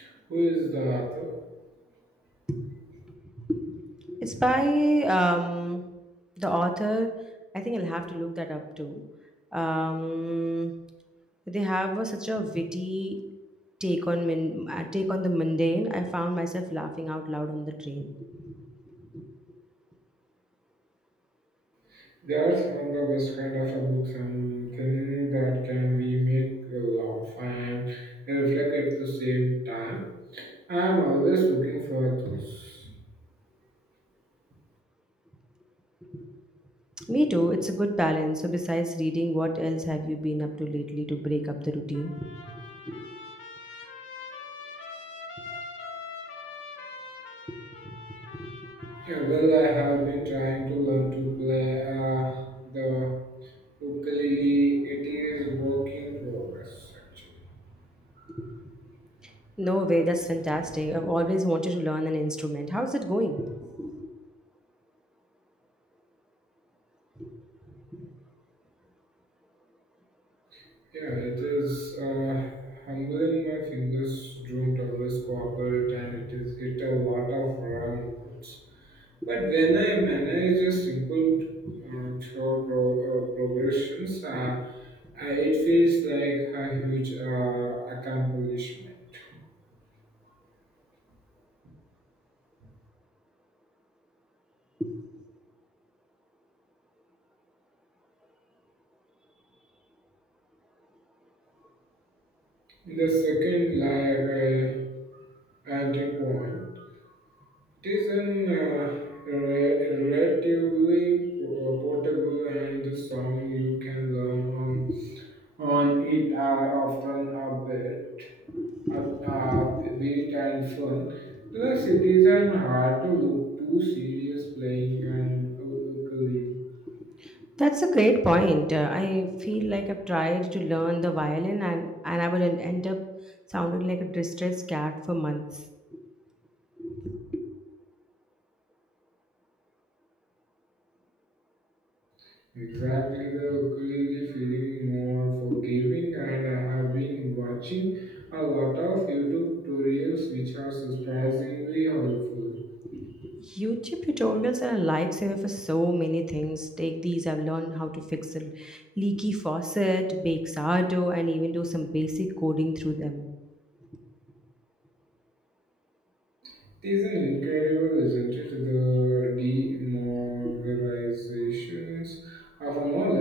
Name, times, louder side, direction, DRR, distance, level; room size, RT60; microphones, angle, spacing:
voice 1, 0.0-1.3 21.9-30.0 30.3-32.9 49.0-53.1 53.4-53.5 53.8-57.3 58.3-58.4 70.5-70.6 70.9-78.6 78.8-81.3 81.8-84.9 85.1-89.3 102.8-104.8 105.6-107.3 107.8-114.8 115.6-118.3 118.9-121.3 121.5-126.6 142.2-152.6 166.4-166.5 166.8-173.2, right 1 dB, 55° right, -2 dB, 2.2 m, -27 dB
voice 2, 3.5-5.8 6.4-7.1 7.5-9.0 9.5-10.7 11.5-13.2 13.8-18.1 18.4-18.6 18.9-19.3 36.1-36.3 37.0-42.3 42.9-43.0 48.3-48.5 58.4-58.5 59.6-64.1 67.2-67.3 67.9-68.1 94.8-94.9 114.7-114.8 118.5-119.9 120.7-120.8 121.4-122.0 125.0-125.3 125.8-125.9 127.2-127.3 127.6-133.0 133.5-135.6 135.9-136.0 136.8-137.4 145.5-145.6 152.9-163.3 170.4-170.5, equal, 5° right, 4 dB, 0.9 m, -28 dB
Trumpet, 41.9-49.5, left 4 dB, 80° left, 1.3 m, -43 dB
5.9 x 5.5 x 3.5 m, 1.1 s
cardioid pair, 90°, 20 cm